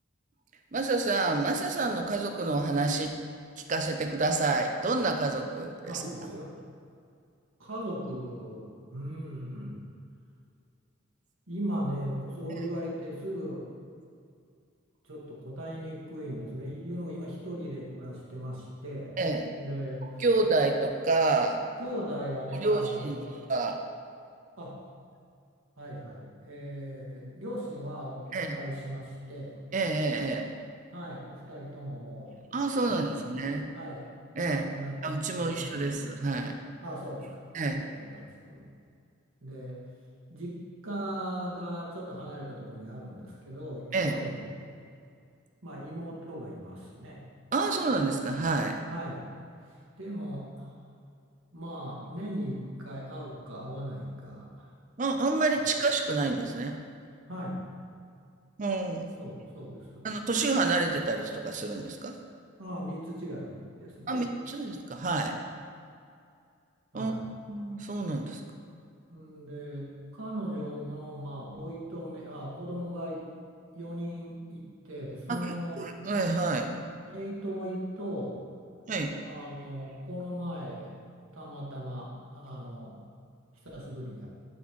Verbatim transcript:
マサさん、マサさんの家族のお話聞かせてください。どんな家族で家すか？族、家族、うーん、今ね、そう言われてすぐちょっと答えにくいんですね。いうのも今一人で暮らしてまして、ええ、で、兄弟とか、兄弟はね、両親とか、あ、はいはい。えー両親は他ええ、界しまして、ええ、ええ、はい、二人とももああ、そうう、なんですね。はい、ええ、亡くなってあ、うちも一しまって、緒です。はい。あ、そうですか。ええ、同じく。で、実家がちょっと離れたところにあるんですけど、ええ、今も、まあ、妹がいますね。ああ、そうなんですか。ははい。でも、まあ、年にいっかい会うか会わないか、い。あ、あんまり近しくないんですね。はい、うん。そう、そうですか。あの、年が離れてたりとかするんですか？ああ、みっつ違いですあ、みっね。つですか。はい。あ、はい。そうなんですか。んで、彼女の、まあ、おいとめ、あ、子供がよにんいて、そあ、結構、のはいはい。えいといと、はい。あの、この前、たまたま、あの、久しぶりに会っ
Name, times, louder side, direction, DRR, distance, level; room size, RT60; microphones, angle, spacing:
voice 1, 0.7-3.1 3.7-6.0 19.2-19.4 20.2-21.6 22.5-23.2 23.5-23.8 28.3-28.6 29.7-30.5 32.5-33.7 34.4-34.7 35.0-36.5 37.5-37.8 43.9-44.2 47.5-48.8 55.0-56.7 58.6-59.2 60.0-62.2 64.1-65.4 66.9-67.1 67.5-68.4 75.3-76.7 78.9-79.1, right 3 dB, 35° right, 4 dB, 0.5 m, -28 dB
voice 2, 5.8-6.5 7.6-9.8 11.5-13.6 15.0-19.2 19.6-20.1 21.8-23.4 24.6-24.8 25.8-29.6 30.9-32.4 32.9-33.3 33.7-34.1 34.5-35.0 35.3-35.8 36.8-37.5 37.8-38.7 39.4-39.8 40.3-44.4 45.6-47.2 48.9-49.3 50.0-50.7 51.5-54.7 57.3-57.6 59.2-60.0 62.6-64.2 66.9-67.3 69.1-73.2 73.7-75.8 77.0-78.4 79.2-80.9 81.3-83.0 83.7-84.3, equal, 90° right, -5 dB, 1.7 m, -38 dB
10.5 x 4.2 x 3.1 m, 2.3 s
head